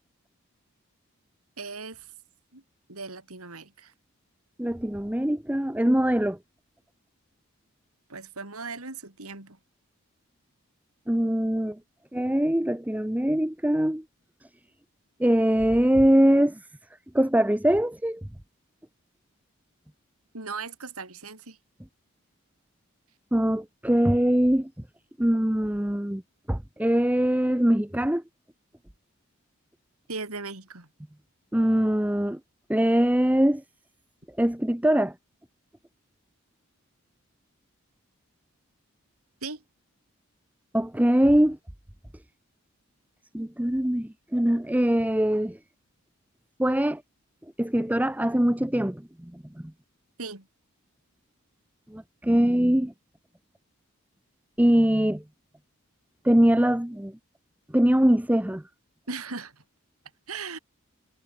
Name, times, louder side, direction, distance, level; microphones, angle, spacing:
voice 1, 1.6-2.1 2.5-2.6 2.9-3.9 8.1-9.6 20.3-21.6 30.1-30.9 39.4-39.6 50.2-50.5 59.1-59.6 60.3-60.6, right 4 dB, 85° right, 4.4 m, -38 dB
voice 2, 4.6-6.4 11.1-11.8 12.1-14.0 15.2-16.6 17.1-18.2 23.3-24.7 25.2-26.2 26.5-28.2 31.5-32.4 32.7-33.6 34.4-35.1 40.7-41.6 43.3-45.6 46.6-47.0 47.6-49.4 51.9-52.9 54.6-55.2 56.2-57.1 57.7-58.6, right 1 dB, 5° right, 0.6 m, -22 dB
head